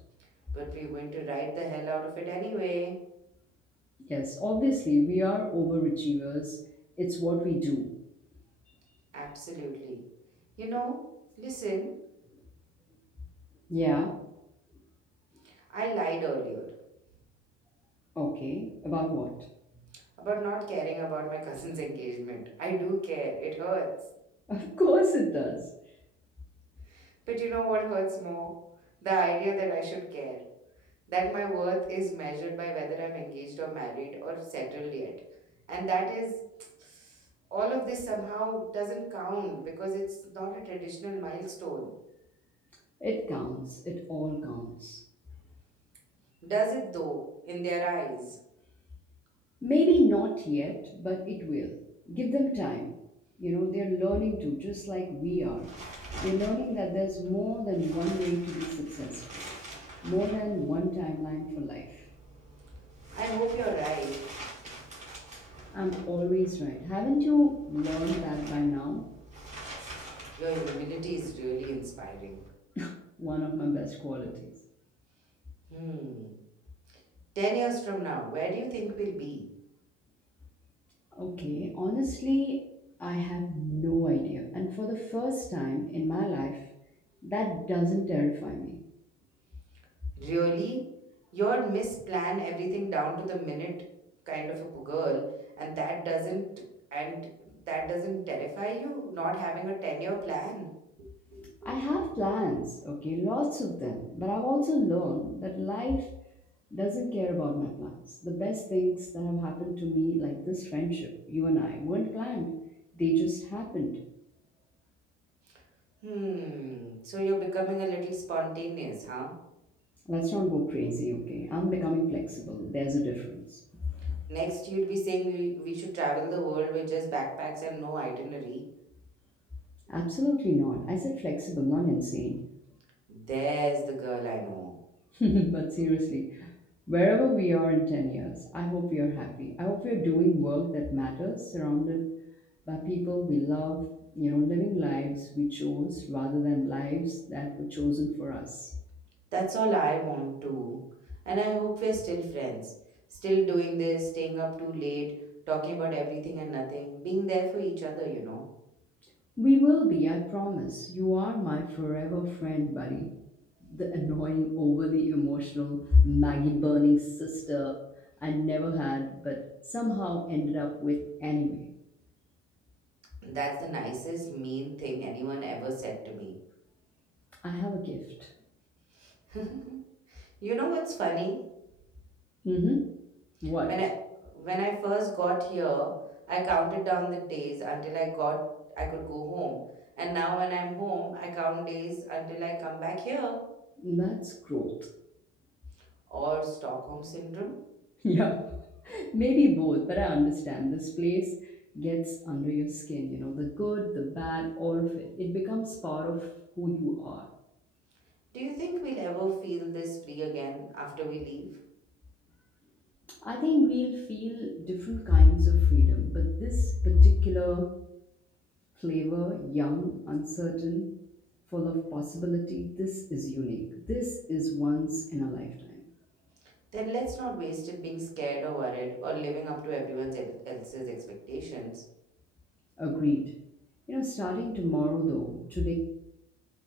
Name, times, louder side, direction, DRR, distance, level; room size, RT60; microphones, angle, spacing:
voice 1, 0.5-3.0 9.1-10.0 10.6-11.0 11.4-11.9 15.4-16.7 20.2-24.0 26.9-28.5 29.0-30.4 31.1-35.1 35.7-36.3 36.6-37.2 37.5-41.9 46.4-48.4 63.1-64.2 70.4-72.4 75.7-76.3 77.4-79.4 90.2-90.8 91.3-93.7 94.3-95.3 95.6-96.4 96.9-100.7 101.6-101.7 116.0-119.3 124.3-128.6 133.1-134.7 149.3-150.8 151.3-152.7 153.2-155.1 155.5-158.4 173.2-176.3 179.0-179.8 180.1-181.4 183.7-183.9 184.3-186.0 186.3-188.5 188.8-189.6 190.0-193.4 196.1-197.5 208.3-211.5 226.7-231.8, right 3 dB, 85° right, -1 dB, 0.8 m, -32 dB
voice 2, 4.1-6.6 7.0-7.9 13.7-14.1 18.2-19.3 24.5-25.6 43.0-45.0 49.6-51.7 52.1-52.9 53.4-55.7 56.2-59.4 60.0-62.0 65.7-69.0 72.8-72.9 73.2-74.5 81.2-82.6 83.0-86.6 87.2-88.8 101.6-106.1 106.7-112.5 112.9-113.9 120.1-123.6 129.9-132.5 135.1-136.5 136.9-142.0 142.7-143.8 144.1-148.7 159.4-163.1 163.7-167.7 168.2-169.4 169.6-171.6 177.4-178.3 182.4-182.8 183.4-183.7 193.8-194.7 198.0-198.4 198.8-206.3 206.6-207.2 213.2-217.7 218.8-220.9 221.5-223.6 223.9-225.8 232.8-233.2 233.9-235.7, left 1 dB, 5° left, -2 dB, 0.4 m, -28 dB
sound 1, 55.2-72.5, right 1 dB, 20° right, 1.2 m, -46 dB
4.1 x 2.1 x 2.4 m, 0.84 s
figure-of-eight pair, 60°, 35 cm